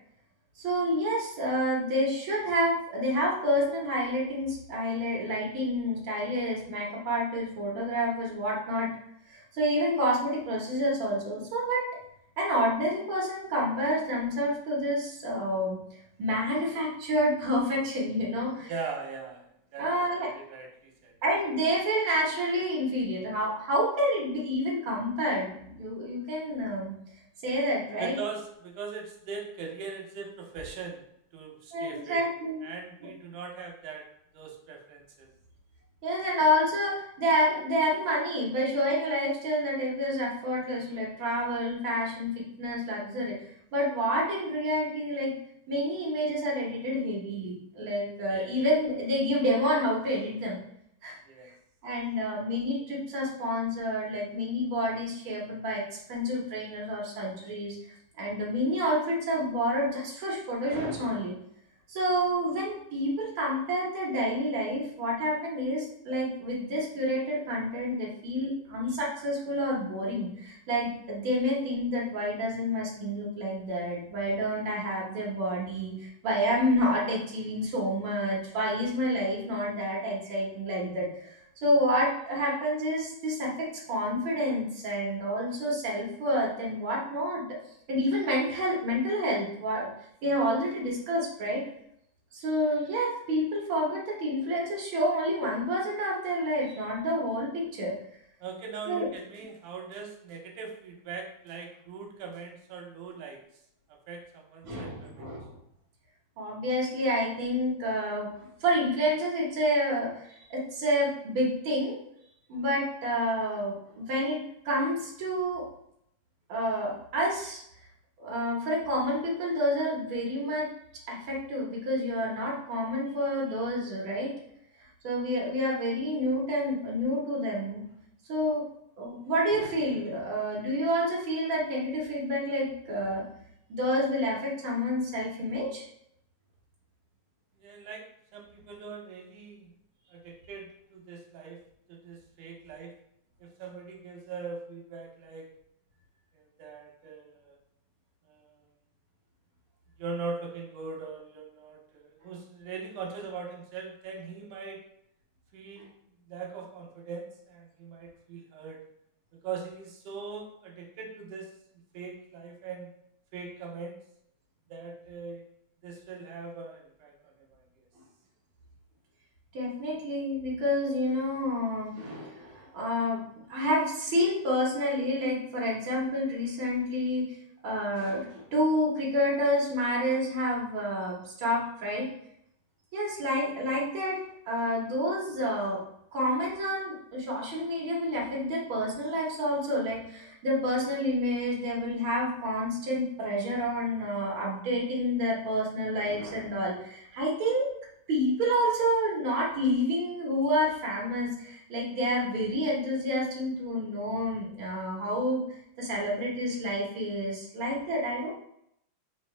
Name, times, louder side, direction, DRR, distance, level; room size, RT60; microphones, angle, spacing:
voice 1, 0.6-8.9 9.3-11.8 12.4-15.8 16.2-18.7 19.8-20.3 21.2-26.9 27.4-28.1 31.7-32.6 36.0-43.3 43.7-45.3 45.7-50.6 51.0-51.2 51.8-61.3 61.9-81.3 81.6-87.5 87.9-89.9 90.2-91.6 92.3-97.9 98.9-99.1 104.6-105.5 106.4-108.3 108.6-112.0 112.5-114.4 114.6-115.6 116.5-117.6 118.2-120.7 121.1-124.3 125.0-127.9 128.3-128.6 129.0-133.2 133.7-135.9 169.5-173.2 173.5-177.3 177.6-182.1 182.9-184.2 184.5-185.8 186.1-197.7 198.1-205.4 205.8-208.3, equal, 50° right, -4 dB, 1.9 m, -29 dB
voice 2, 18.7-21.1 28.0-31.0 31.3-32.2 32.6-34.0 34.3-35.3 48.3-48.6 51.3-51.5 92.6-92.9 98.4-103.4 104.1-105.3 137.6-138.0 138.3-139.7 140.1-141.6 141.9-142.9 143.4-145.5 146.3-147.6 148.3-148.5 150.0-154.8 155.5-158.8 159.4-161.5 161.9-162.9 163.3-164.0 164.7-165.5 165.8-167.9, right 5 dB, 90° right, 1 dB, 2.2 m, -41 dB
4.7 x 3.2 x 3.3 m, 0.74 s
omnidirectional pair, 3.4 m